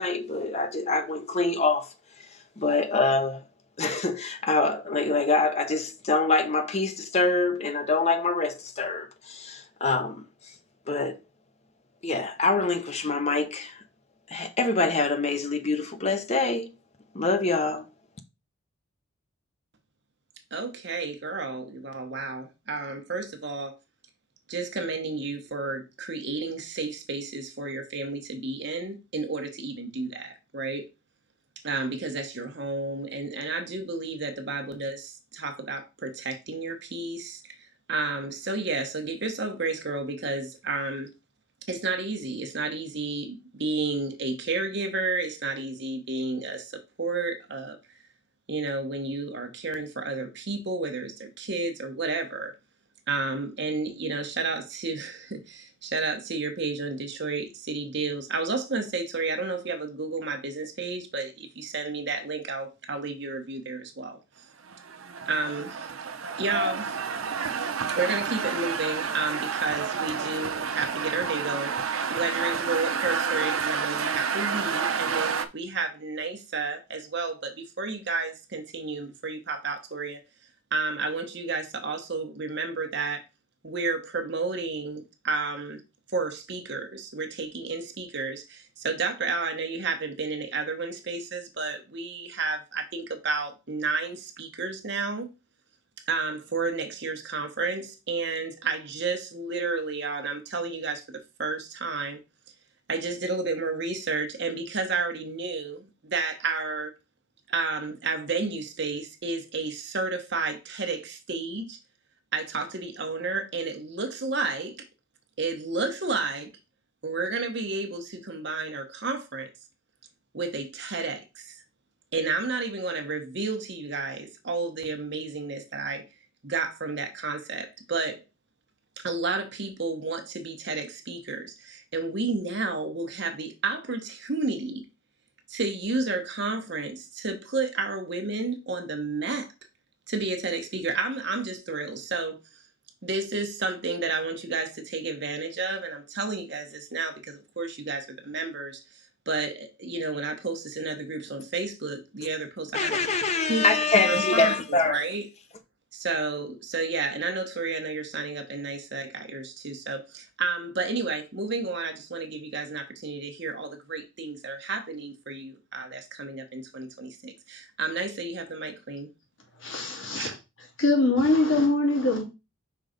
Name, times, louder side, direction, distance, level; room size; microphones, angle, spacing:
voice 1, 0.0-1.9 2.6-3.4 3.8-10.2 10.9-11.2 12.0-13.8 14.3-16.7 17.1-17.9 152.7-155.0, left 3 dB, 30° left, 0.8 m, -25 dB
voice 2, 20.5-23.7 24.5-30.9 31.6-41.1 41.7-47.8 48.5-52.5 53.1-64.2 65.3-65.9 66.4-67.1 67.5-80.2 80.7-83.2 83.6-85.8 86.1-95.3 96.1-102.2 102.9-106.9 107.5-111.8 112.3-114.8 115.4-116.5 117.0-119.5 120.3-121.6 122.1-126.0 126.4-128.2 129.0-134.8 135.5-139.5 140.1-142.4 143.0-148.8 149.3-153.0 153.5-153.7 153.9-154.5 154.8-155.3 155.9-169.1 170.1-170.4, right 3 dB, 55° right, 1.1 m, -31 dB
sound 1, 64.7-75.5, right 6 dB, 80° right, 0.7 m, -30 dB
voice 3, 169.6-170.4 170.8-172.2, left 2 dB, 70° left, 2.7 m, -23 dB
5.6 x 3.9 x 5.1 m
head